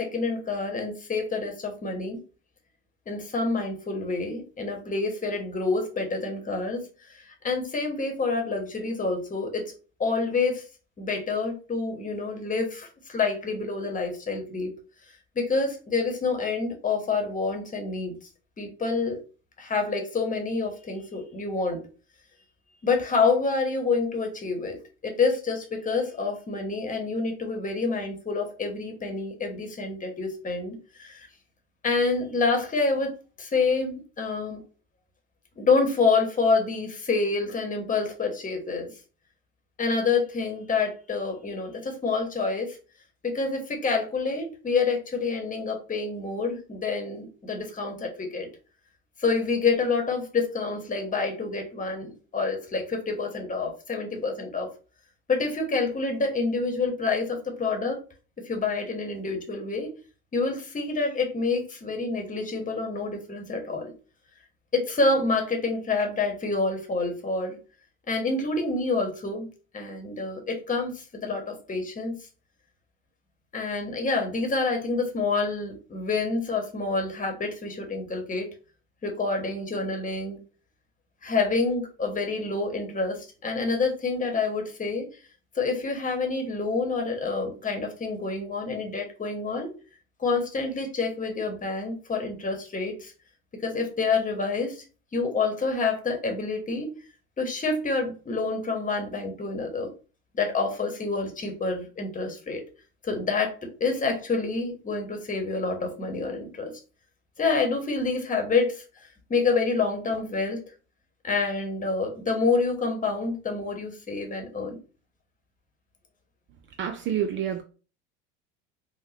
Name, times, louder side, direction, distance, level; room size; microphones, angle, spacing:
voice 1, 0.0-2.2 3.1-9.7 10.0-10.6 11.0-14.7 15.3-18.1 18.6-19.2 19.6-21.8 22.8-24.8 25.0-31.3 31.8-33.1 33.4-34.6 35.6-38.9 39.8-42.8 43.2-48.5 49.2-54.7 55.3-58.0 58.4-60.0 60.3-63.9 64.7-67.6 68.1-69.5 69.7-72.2 73.5-78.5 79.0-80.4 81.2-85.1 85.5-89.7 90.2-93.1 93.6-94.8 95.1-96.9 97.4-99.9 100.3-102.6 103.0-106.7 107.4-110.6 111.2-114.8, left 4 dB, 25° left, 1.2 m, -27 dB
voice 2, 116.8-117.6, right 9 dB, 35° right, 0.5 m, -28 dB
3.7 x 2.2 x 2.9 m
hypercardioid pair, 80°, 34 cm